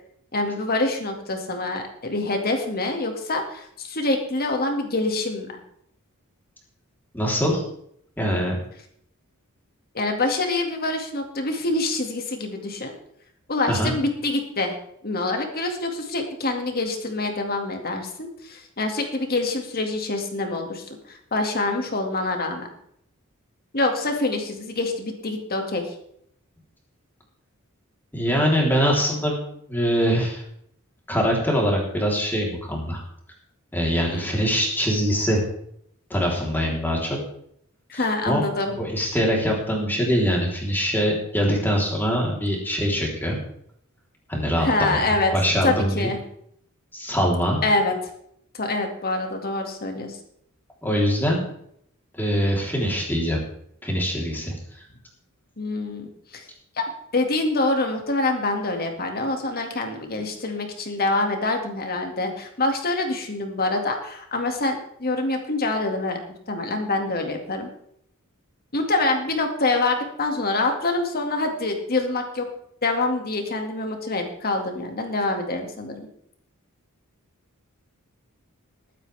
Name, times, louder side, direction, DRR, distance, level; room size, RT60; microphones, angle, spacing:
voice 1, 0.3-5.5 9.9-12.9 13.5-14.8 15.0-22.7 23.7-25.9 34.0-34.3 37.9-38.7 44.6-45.3 45.6-46.2 47.6-48.0 48.5-50.2 55.6-56.4 56.8-56.9 57.1-66.2 66.5-67.7 68.7-72.5 72.8-76.1, left 2 dB, 45° left, 4 dB, 2.2 m, -25 dB
voice 2, 7.1-7.6 8.2-8.6 13.7-13.9 28.1-29.4 29.7-30.4 31.1-33.0 33.7-35.4 36.1-37.2 37.9-38.4 38.8-43.4 44.3-45.0 45.3-46.1 46.9-47.6 50.8-51.4 52.2-53.4 53.8-54.6, equal, 10° left, -2 dB, 3.7 m, -23 dB
21.0 x 9.2 x 3.5 m, 0.69 s
head